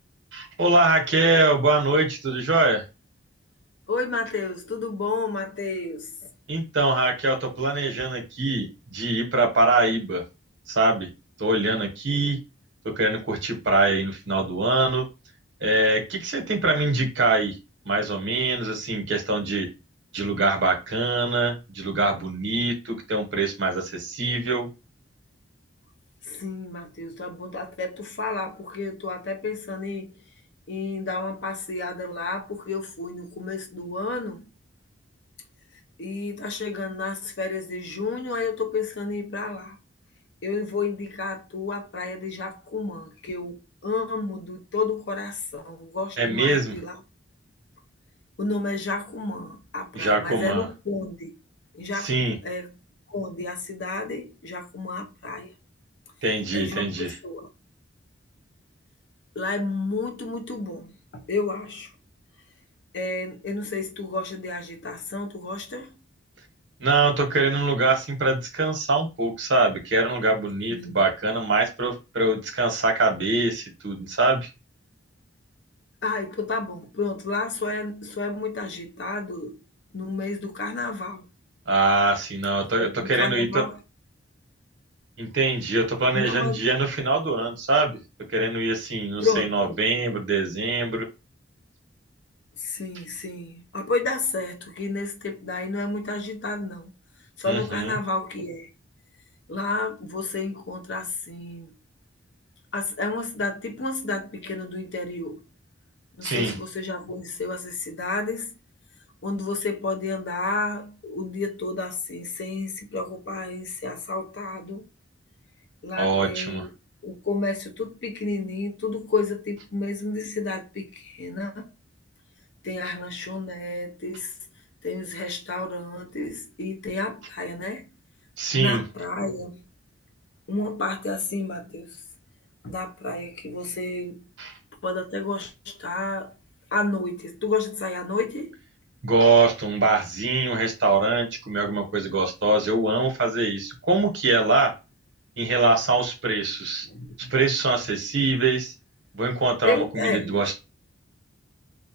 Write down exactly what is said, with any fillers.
Olá, Raquel, boa noite, tudo jóia? Oi, Matheus, tudo bom, Matheus? Então, Raquel, tô planejando aqui de ir para Paraíba, sabe? Tô olhando aqui, tô querendo curtir praia aí no final do ano. É, o que que você tem para me indicar aí, mais ou menos, assim, questão de, de lugar bacana, de lugar bonito, que tem um preço mais acessível? Sim, Matheus, tá bom até tu falar, porque eu tô até pensando em, em dar uma passeada lá, porque eu fui no começo do ano e tá chegando nas férias de junho, aí eu tô pensando em ir pra lá. Eu vou indicar a tu a praia de Jacumã, que eu amo de todo o coração, gosto É demais de mesmo? lá. O nome é Jacumã, a praia, mas é no Jacumã. Conde. Jacu, Sim, é, Conde, a cidade, Jacumã, a praia. É entendi, João entendi. Pessoa. Lá é muito, muito bom, eu acho. É, eu não sei se tu gosta de agitação, tu gosta? Não, eu tô querendo um lugar assim para descansar um pouco, sabe? Quero um lugar bonito, bacana, mais para eu, pra eu descansar a cabeça e tudo, sabe? Ah, então tá bom. Pronto, lá só é, só é muito agitado no mês do carnaval. Ah, sim, não, eu tô, eu tô O querendo ir. carnaval, Tô- Entendi, eu tô planejando não, dia no final do ano, sabe? Tô querendo ir assim, não sei, pronto. novembro, dezembro. Sim, sim. Ah, pois dá certo, que nesse tempo daí não é muito agitado, não. Só no Uhum, carnaval que é. Lá você encontra assim. as- É uma cidade, tipo uma cidade pequena do interior. Não sei se sim. você já conheceu essas cidades, onde você pode andar o dia todo assim, sem se preocupar em ser assaltado. Lá Ótimo. tem o comércio tudo pequenininho, tudo coisa tipo mesmo de cidade pequena. Tem as lanchonetes, tem os restaurantes e tem a praia, né? Na Sim. praia, uma parte assim, Matheus, da praia que você pode até gostar à noite. Tu gosta de sair à noite? Gosto, um barzinho, um restaurante, comer alguma coisa gostosa. Eu amo fazer isso. Como que é lá em relação aos preços? Os preços são acessíveis? Vou encontrar uma Eu, comida é, gostosa?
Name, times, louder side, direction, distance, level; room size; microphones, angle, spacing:
voice 1, 0.3-2.8 6.5-8.7 8.9-10.2 10.7-11.1 11.4-12.4 12.8-15.1 15.6-17.6 17.9-19.7 20.1-24.7 46.2-46.8 49.9-50.7 52.0-52.3 56.2-57.1 66.8-74.5 81.7-83.6 85.2-88.0 88.3-91.1 97.4-97.9 106.2-106.5 116.0-116.6 128.4-128.8 134.4-134.5 139.0-144.7 145.4-146.9 147.3-148.7 149.1-150.6, right 3 dB, 65° right, 0.8 m, -23 dB
voice 2, 3.9-6.1 26.3-30.1 30.7-34.5 36.0-39.8 40.4-47.0 48.4-51.4 51.7-52.1 52.4-52.7 53.1-55.5 56.5-57.5 59.4-61.9 62.9-65.9 70.7-71.0 76.0-79.5 79.9-81.3 82.7-83.8 86.1-86.6 89.2-89.7 92.6-96.9 97.4-98.7 99.5-101.7 102.7-105.4 106.2-108.5 109.2-114.8 115.8-116.7 117.0-121.7 122.6-124.3 124.8-127.9 128.5-129.6 130.5-132.0 132.6-134.2 134.8-136.3 136.7-138.6 146.9-147.3 149.6-150.3, left 3 dB, 60° left, 0.6 m, -30 dB
2.5 x 2.2 x 2.8 m
head